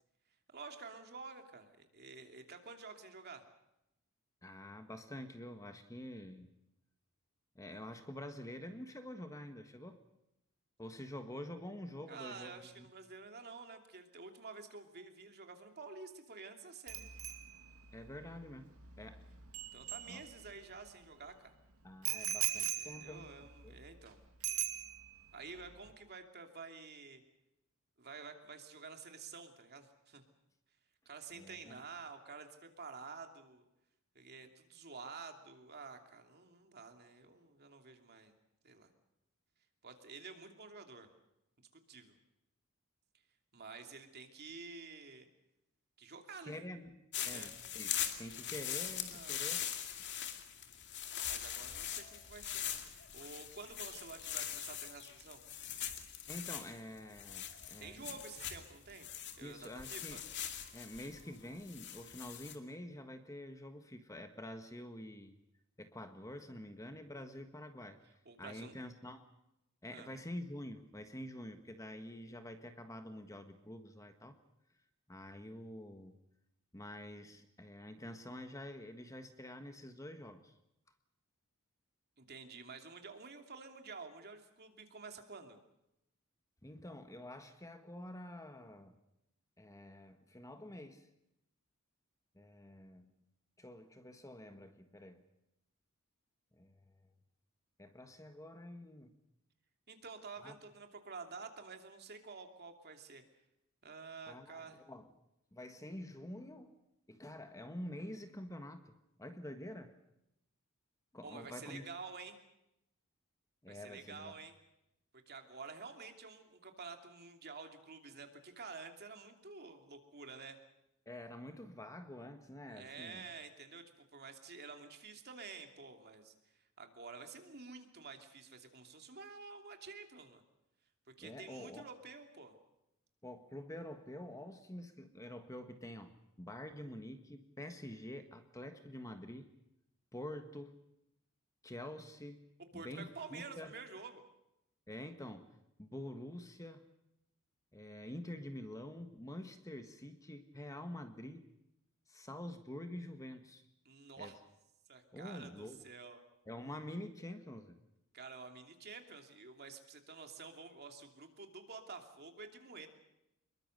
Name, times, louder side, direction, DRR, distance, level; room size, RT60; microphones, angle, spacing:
voice 1, 0.5-3.4 12.1-17.1 19.7-21.5 22.8-24.2 25.3-27.2 28.0-30.2 31.0-33.6 34.1-38.3 38.6-38.9 39.8-41.1 41.7-42.2 43.5-45.3 46.0-46.6 47.3-47.5 48.8-49.4 51.3-55.4 57.8-59.1 59.4-60.2 68.2-68.8 69.9-70.1 82.2-85.6 99.9-103.2 103.8-104.8 111.2-112.4 113.7-114.6 115.3-120.6 122.7-130.4 131.2-132.5 142.7-144.2 153.8-154.4 154.9-156.2 158.1-162.9, right 4 dB, 50° right, 5 dB, 2.9 m, -50 dB
voice 2, 4.4-6.5 7.5-10.0 10.8-12.9 17.9-18.7 19.0-19.2 20.1-20.2 21.8-23.3 23.6-23.7 31.3-31.8 46.4-49.6 53.2-53.3 56.3-58.2 59.4-60.2 60.7-65.4 65.8-68.0 68.4-69.3 69.8-74.4 75.1-76.2 76.7-80.5 86.6-88.9 89.6-91.1 92.3-93.1 93.6-95.2 96.5-96.9 97.8-99.2 100.4-100.5 104.3-105.1 105.5-106.8 107.1-108.9 109.2-110.0 111.1-111.8 113.6-114.3 121.0-123.3 131.2-131.9 133.2-139.5 140.1-140.7 141.6-142.4 142.7-143.7 144.9-146.9 147.7-151.4 152.1-153.6 154.2-154.3 155.1-155.8 156.5-157.8, left 1 dB, 15° left, 8 dB, 1.5 m, -48 dB
Bicycle bell, 16.9-20.7 22.0-24.1 24.4-25.3 25.6-25.9, right 12 dB, 85° right, 2.7 m, -40 dB
sound 1, 47.1-62.5, left 10 dB, 55° left, 2.4 m, -42 dB
26.0 x 22.0 x 6.7 m, 0.84 s
head